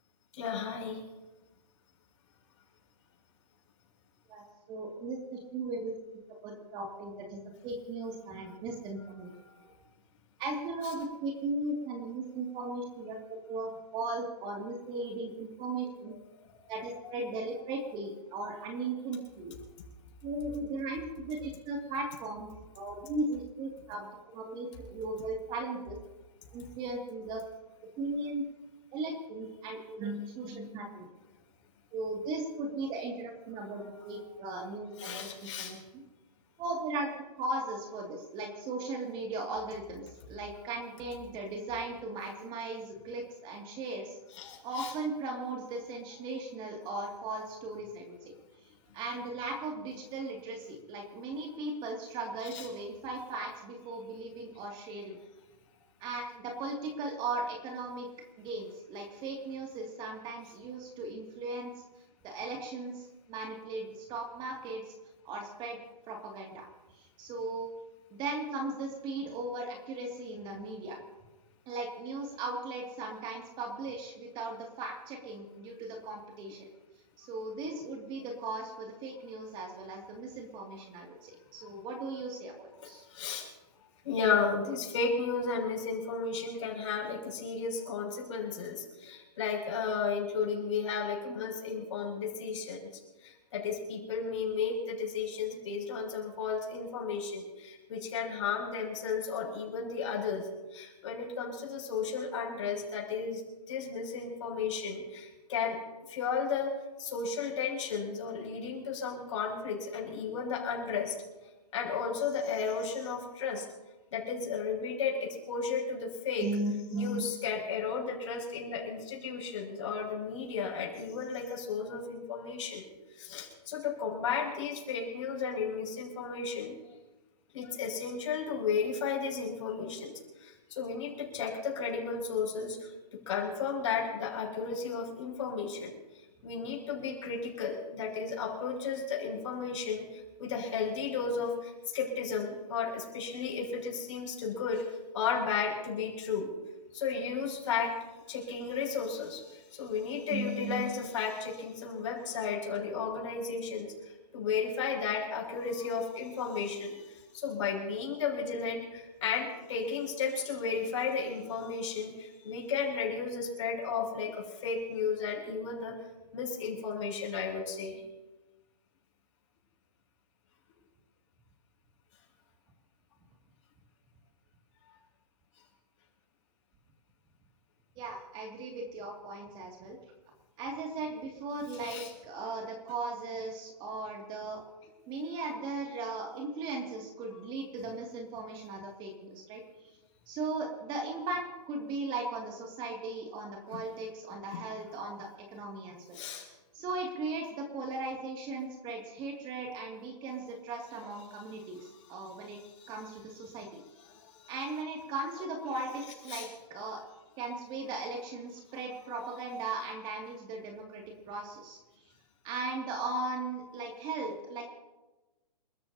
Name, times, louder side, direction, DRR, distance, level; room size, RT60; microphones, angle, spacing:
voice 1, 0.3-1.0 35.0-35.7 44.3-44.9 52.5-52.7 82.8-83.5 84.0-105.8 106.1-111.2 111.7-113.7 114.1-116.5 117.0-122.9 123.1-126.8 127.5-136.0 136.4-146.5 146.9-166.0 166.3-168.0 181.8-182.1 193.7-193.8 194.5-194.6 196.1-196.5 204.1-204.5 206.3-206.5, left 5 dB, 50° left, -1 dB, 6.7 m, -34 dB
voice 2, 4.3-6.0 6.4-9.3 10.4-13.2 13.5-16.1 16.7-19.5 20.2-22.5 22.7-26.0 26.5-27.4 28.0-28.4 28.9-31.1 31.9-36.0 36.6-37.1 37.4-44.1 44.6-48.3 48.9-55.2 56.0-58.1 58.4-61.8 62.2-64.9 65.2-65.8 66.1-66.7 67.2-67.7 68.1-71.0 71.7-76.7 77.2-83.0 116.4-117.3 150.3-150.9 178.0-180.0 180.6-184.6 185.1-189.6 190.3-196.2 196.7-202.6 202.9-203.8 204.5-207.0 207.4-211.8 212.4-214.6, right 2 dB, 25° right, 1 dB, 2.5 m, -37 dB
28.5 x 14.0 x 2.9 m, 1.1 s
hypercardioid pair, 140°, 20 cm